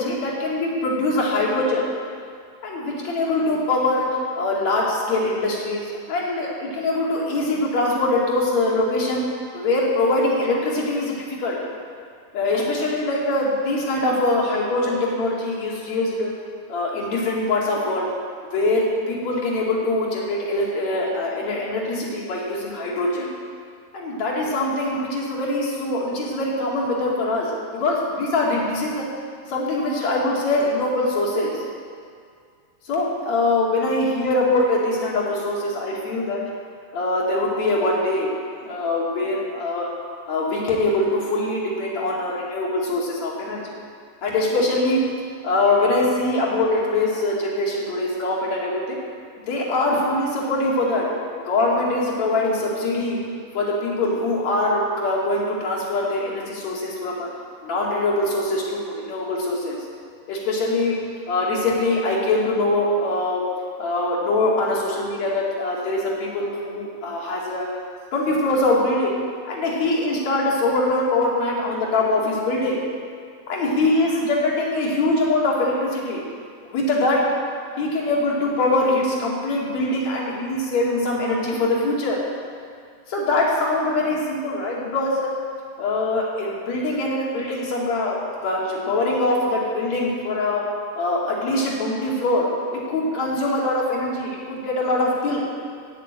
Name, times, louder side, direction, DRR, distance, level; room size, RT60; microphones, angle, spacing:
voice 1, 0.0-1.8 2.6-4.1 4.4-9.2 9.5-11.6 12.3-16.3 16.7-18.1 18.5-23.3 23.9-29.1 29.4-31.6 32.8-36.4 36.9-38.3 38.6-39.9 40.3-43.8 44.2-45.1 45.4-49.0 49.5-51.1 51.4-53.2 53.5-57.3 57.6-59.8 60.3-60.9 61.3-63.4 63.8-67.7 68.1-69.1 69.4-72.8 73.5-76.2 76.6-77.3 77.8-82.2 83.1-85.3 85.8-88.2 88.4-90.6 90.9-95.4, left 2 dB, 45° left, -4 dB, 3.2 m, -23 dB
16.0 x 6.6 x 8.9 m, 2.2 s
omnidirectional pair, 4.8 m